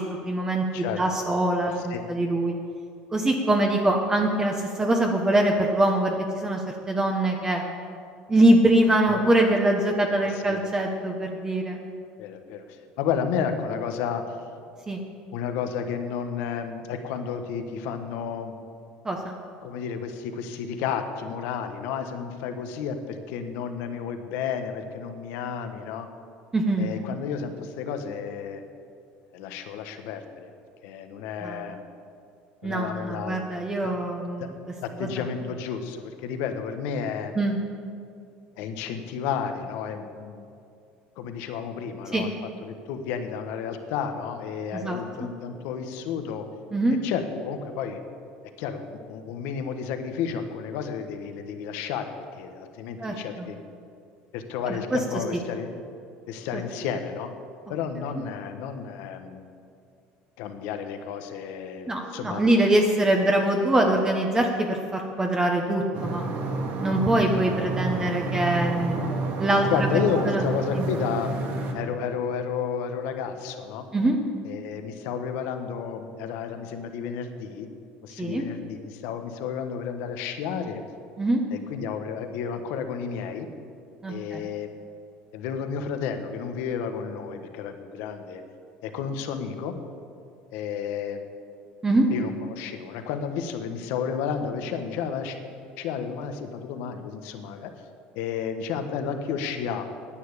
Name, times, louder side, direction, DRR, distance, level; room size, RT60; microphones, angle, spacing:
voice 1, 0.0-2.5 3.1-7.6 8.3-11.8 14.9-15.0 19.0-19.4 26.5-27.0 31.4-31.6 32.6-34.5 35.0-35.1 37.3-37.6 42.1-42.3 44.7-45.0 46.7-47.0 53.0-53.5 54.7-55.4 56.5-56.6 61.9-66.2 66.8-69.9 70.3-70.4 70.7-70.9 73.9-74.2 78.2-78.4 81.2-81.4 84.0-84.5 91.8-92.1, right 1 dB, 15° right, 1 dB, 1.2 m, -23 dB
voice 2, 12.2-14.2 15.3-18.5 19.6-26.1 26.8-28.6 29.3-30.5 30.8-31.8 32.6-33.5 33.8-33.9 34.4-34.5 34.8-37.3 38.6-40.5 41.2-42.3 42.6-46.5 47.0-48.0 48.6-53.6 54.3-55.7 56.3-57.3 57.7-59.5 60.4-62.4 69.7-71.3 71.7-73.9 74.4-77.7 78.0-80.8 81.5-83.5 84.1-84.8 85.3-88.4 88.8-89.8 90.5-91.2 92.1-95.4 95.8-97.7 98.1-99.8, left 7 dB, 75° left, 7 dB, 1.3 m, -31 dB
sound 1, 65.9-71.7, right 3 dB, 55° right, 2.2 m, -29 dB
10.0 x 9.4 x 8.3 m, 2.4 s
supercardioid pair, 115°, 4 cm